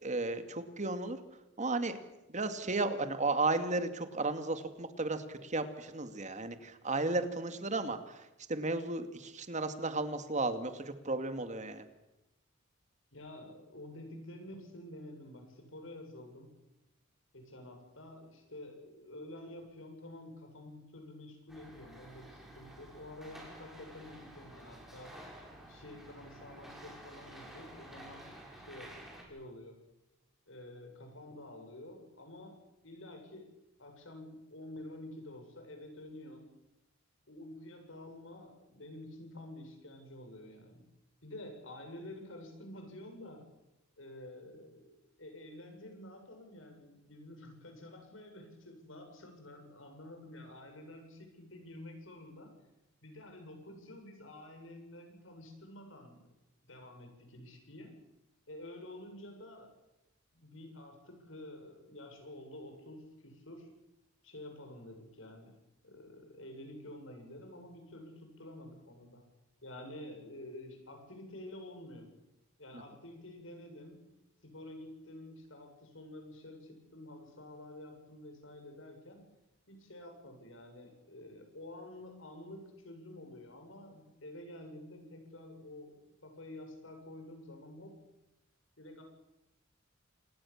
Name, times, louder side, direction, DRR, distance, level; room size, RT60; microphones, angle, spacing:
voice 1, 0.0-1.2 1.6-2.0 2.3-8.0 8.5-11.9, right 2 dB, 40° right, 9 dB, 2.4 m, -34 dB
voice 2, 13.1-16.5 17.3-25.1 25.6-29.7 30.5-33.5 33.8-36.4 37.3-40.8 41.2-43.4 44.0-52.6 53.0-56.3 56.6-57.9 58.5-59.7 60.3-63.7 64.2-65.5 65.8-69.2 69.6-72.1 72.6-74.0 74.4-79.3 79.7-88.0 88.8-89.0, left 1 dB, 75° left, 4 dB, 7.6 m, -49 dB
sound 1, 21.5-29.2, right 1 dB, ahead, 6.6 m, -52 dB
28.0 x 19.5 x 7.4 m, 0.95 s
head